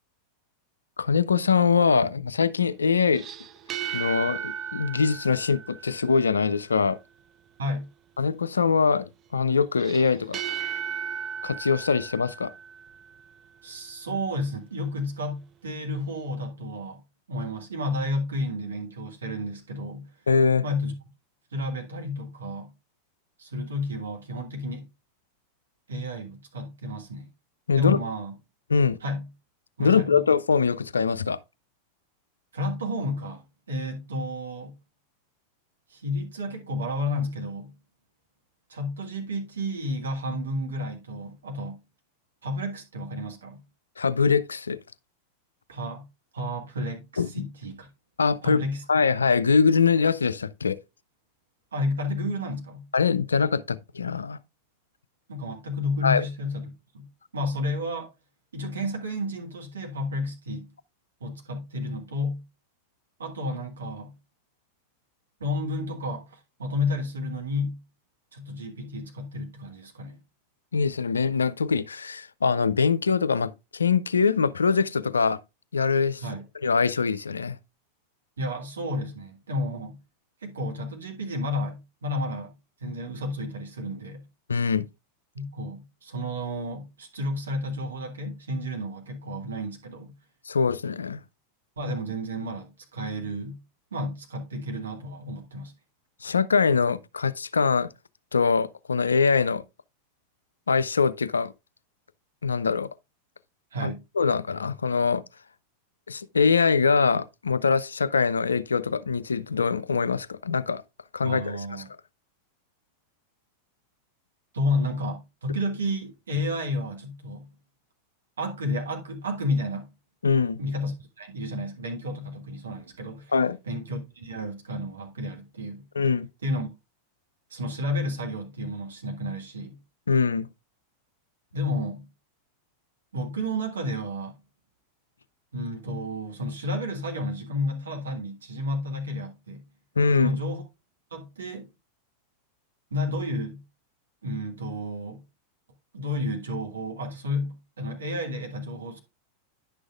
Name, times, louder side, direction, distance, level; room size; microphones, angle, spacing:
voice 1, 1.0-3.2 3.9-7.0 8.2-10.4 11.4-12.5 20.3-20.6 27.7-28.0 28.7-29.0 29.8-31.4 44.0-44.8 47.2-47.5 48.2-50.8 52.9-54.4 56.0-56.3 70.7-75.4 75.7-76.2 76.6-77.6 84.5-84.9 90.5-91.2 96.2-97.9 98.3-99.6 100.7-101.5 102.4-102.9 103.8-105.2 106.1-110.8 111.1-111.5 120.2-120.6 123.3-123.6 126.0-126.3 130.1-130.5 140.0-140.4, left 5 dB, 80° left, 0.4 m, -23 dB
Medieval bells of doom, 3.0-6.5 9.8-13.3, right 8 dB, 35° right, 0.5 m, -35 dB
voice 2, 13.6-17.0 17.3-20.1 20.6-20.9 21.5-22.7 23.4-24.9 25.9-27.3 27.7-28.3 29.0-29.2 29.8-30.2 32.5-34.7 35.9-37.7 38.7-41.8 42.4-43.6 45.7-46.1 46.3-47.9 48.4-48.8 51.7-52.8 55.3-57.1 57.3-58.1 58.5-60.7 61.2-62.4 63.2-64.1 65.4-67.8 68.3-70.2 76.2-76.5 78.4-80.0 80.4-82.5 82.8-84.2 85.3-90.1 91.8-93.6 93.9-95.7 103.7-104.0 111.2-111.9 114.5-117.5 118.4-119.9 120.6-123.3 123.7-125.8 126.4-126.7 127.5-129.7 131.5-132.1 133.1-134.4 135.5-139.6 140.2-140.6 141.1-141.7 142.9-143.6 144.2-145.2 145.9-149.0, left 1 dB, 75° right, 1.6 m, -31 dB
10.5 x 6.2 x 2.4 m
figure-of-eight pair, 90°, 0 cm